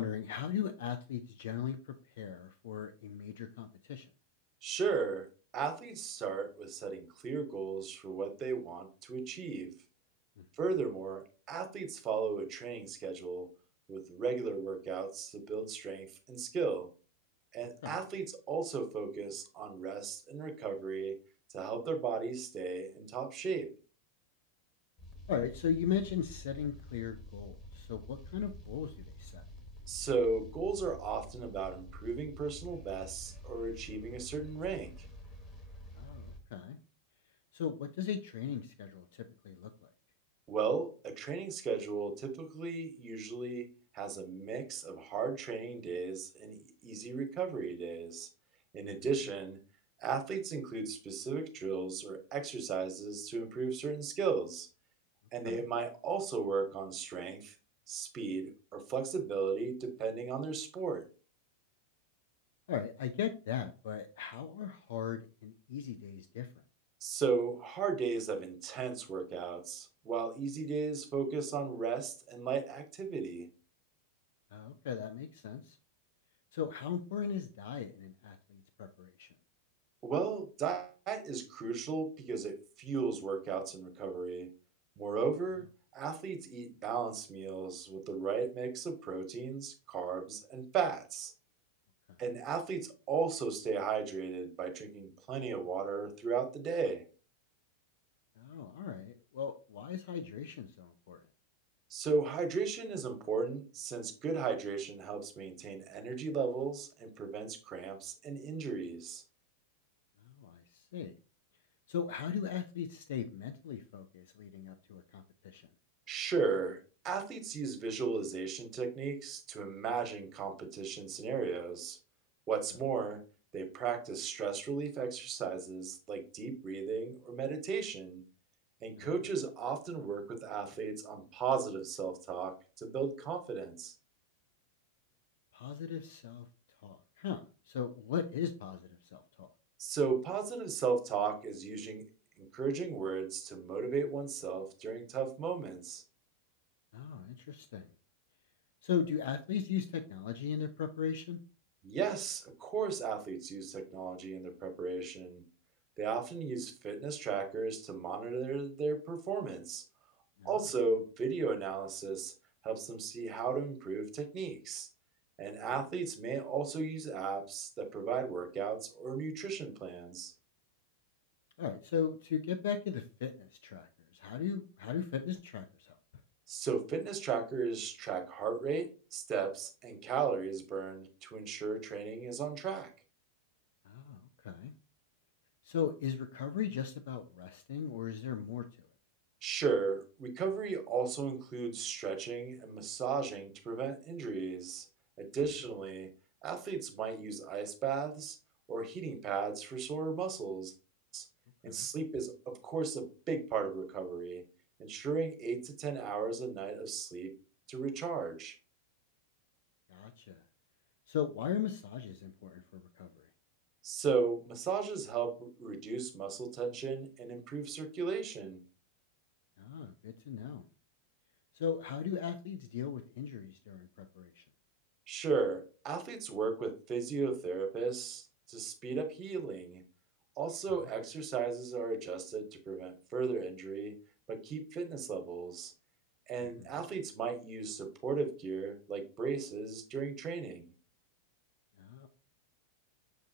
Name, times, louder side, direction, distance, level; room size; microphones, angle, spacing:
voice 1, 0.0-1.8 2.2-4.1 10.4-10.5 17.8-18.0 25.3-29.4 36.0-36.8 37.5-39.9 48.8-48.9 55.5-55.6 62.7-66.5 74.5-75.8 76.5-79.3 98.4-101.2 110.4-110.6 110.9-111.1 111.9-115.6 129.0-129.1 135.5-136.5 136.8-139.5 146.9-147.9 148.8-151.4 160.4-160.5 171.6-173.9 174.1-176.0 183.9-184.7 185.6-188.6 201.7-201.9 209.9-210.4 211.1-213.3 219.6-220.6 221.5-224.4 230.7-230.8 236.6-236.7 241.8-242.1, left 8 dB, 75° left, 0.3 m, -38 dB
voice 2, 4.6-5.3 5.5-9.7 10.6-13.5 13.9-16.9 17.5-21.1 21.5-23.7 29.9-34.9 40.5-43.7 43.9-46.6 46.8-48.3 48.7-49.6 50.0-54.7 55.3-57.5 57.9-61.0 67.0-73.5 80.0-84.5 85.0-85.7 85.9-91.3 92.2-97.0 101.9-109.2 116.1-116.8 117.0-122.0 122.5-123.2 123.5-128.2 128.8-133.9 139.8-142.0 142.4-146.0 151.8-155.4 156.0-159.8 160.4-162.3 162.6-164.9 165.4-170.3 176.5-182.9 189.4-194.8 195.2-196.1 196.4-198.4 198.7-200.7 201.1-201.2 201.6-204.4 204.8-207.3 207.7-208.5 213.8-218.6 225.1-228.2 228.5-229.8 230.4-233.9 234.3-235.7 236.3-240.7, right 5 dB, 35° right, 1.0 m, -36 dB
sound 1, 25.0-36.4, left 1 dB, 25° left, 1.2 m, -49 dB
6.4 x 2.4 x 2.7 m
hypercardioid pair, 110°, 0 cm